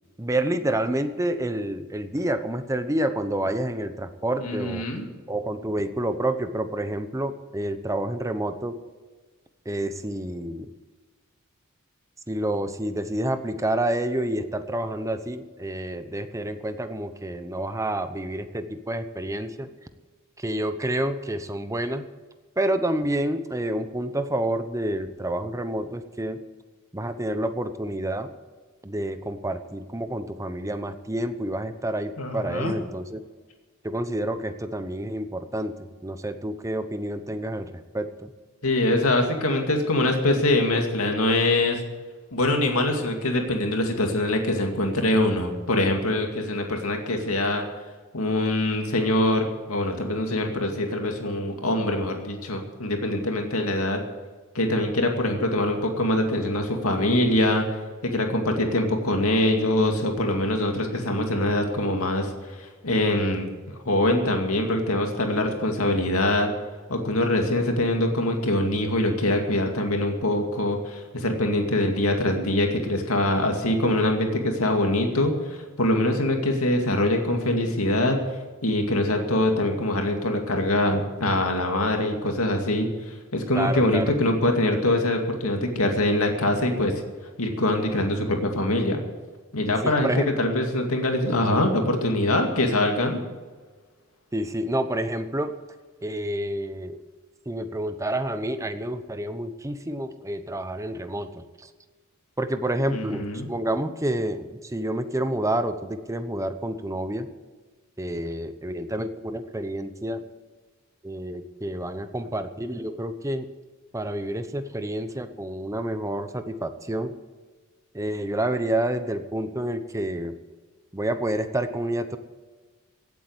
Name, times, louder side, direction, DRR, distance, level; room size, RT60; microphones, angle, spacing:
voice 1, 0.2-4.9 5.3-8.8 9.6-10.7 12.3-19.7 20.4-22.1 22.6-26.4 26.9-28.3 28.8-33.2 33.8-38.3 83.5-84.1 89.8-90.3 94.3-95.5 96.0-97.0 97.5-101.7 102.4-107.3 108.0-110.2 111.0-113.5 113.9-117.1 117.9-120.3 120.9-122.2, right 1 dB, 15° right, 10 dB, 0.9 m, -29 dB
voice 2, 4.4-5.1 32.2-32.7 38.6-41.8 42.3-47.6 48.1-54.0 54.5-63.5 63.9-66.5 66.9-78.2 78.6-86.9 87.4-89.0 89.5-93.2 102.9-103.5, left 1 dB, 85° left, 3 dB, 2.3 m, -24 dB
17.0 x 8.5 x 8.1 m, 1.4 s
head